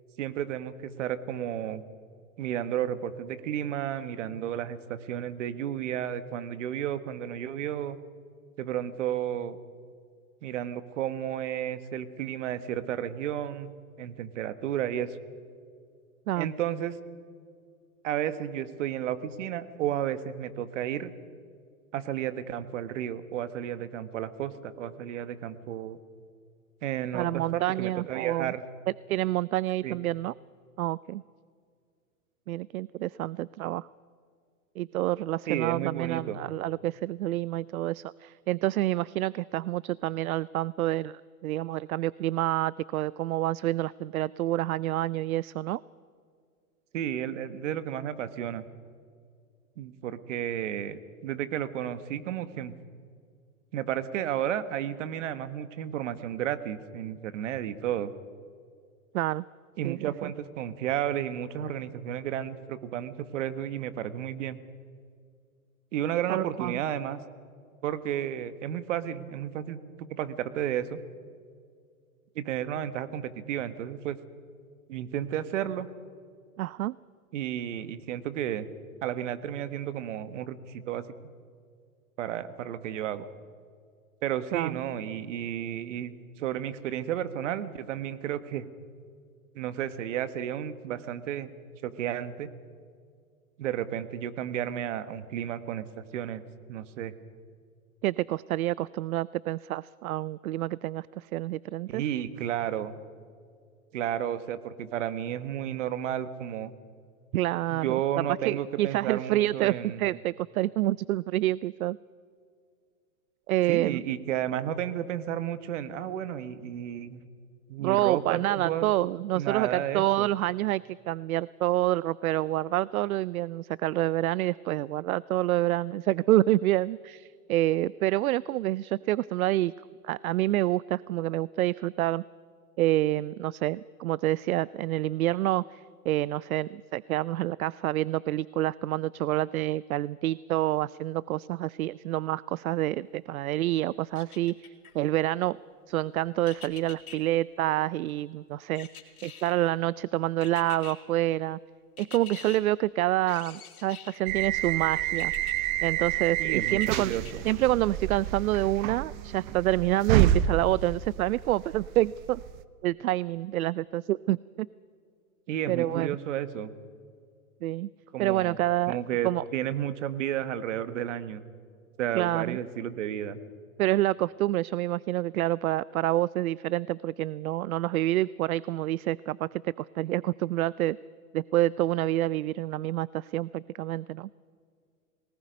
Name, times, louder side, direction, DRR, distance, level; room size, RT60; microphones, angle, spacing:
voice 1, 0.2-1.8 2.4-8.0 8.6-9.6 10.4-13.7 14.0-15.2 16.3-17.0 18.0-21.1 21.9-26.0 26.8-28.6 29.8-30.0 35.5-36.4 46.9-48.6 49.8-52.7 53.7-58.1 59.8-64.6 65.9-67.2 67.8-69.8 70.1-71.0 72.3-74.2 74.9-75.9 77.3-78.7 79.0-81.0 82.2-83.2 84.2-88.7 89.5-91.5 91.8-92.5 93.6-96.4 96.7-97.1 101.9-103.0 103.9-106.7 107.7-110.0 113.6-117.2 117.7-118.9 119.3-120.3 156.4-157.4 165.5-166.7 168.1-168.6 168.9-171.4 172.0-173.4, right 10 dB, 60° right, 13 dB, 1.5 m, -32 dB
voice 2, 27.1-28.5 29.1-30.3 30.8-31.2 32.5-33.9 34.8-45.8 59.1-59.4 59.8-60.3 66.3-66.8 76.6-76.9 84.5-84.7 98.0-102.0 107.3-108.0 108.4-112.0 113.5-114.0 117.8-129.7 130.0-132.2 132.8-145.6 145.9-148.9 149.2-151.6 152.0-155.3 155.8-157.1 157.4-162.4 162.8-164.7 165.7-166.2 167.6-167.9 168.2-169.0 169.2-169.4 172.1-172.6 173.8-181.0 181.3-184.3, right 15 dB, 75° right, 22 dB, 0.5 m, -28 dB
sound 1, 144.1-144.9 146.4-147.2 148.7-149.7 150.4-151.0 152.0-152.6 153.3-154.2 155.1-155.5 156.7-157.5 158.0-158.1, left 8 dB, 80° left, 3.7 m, -45 dB
sound 2, 154.3-162.6, right 12 dB, 35° right, 0.7 m, -29 dB
29.5 x 19.0 x 5.2 m, 2.1 s
hypercardioid pair, 135°, 42 cm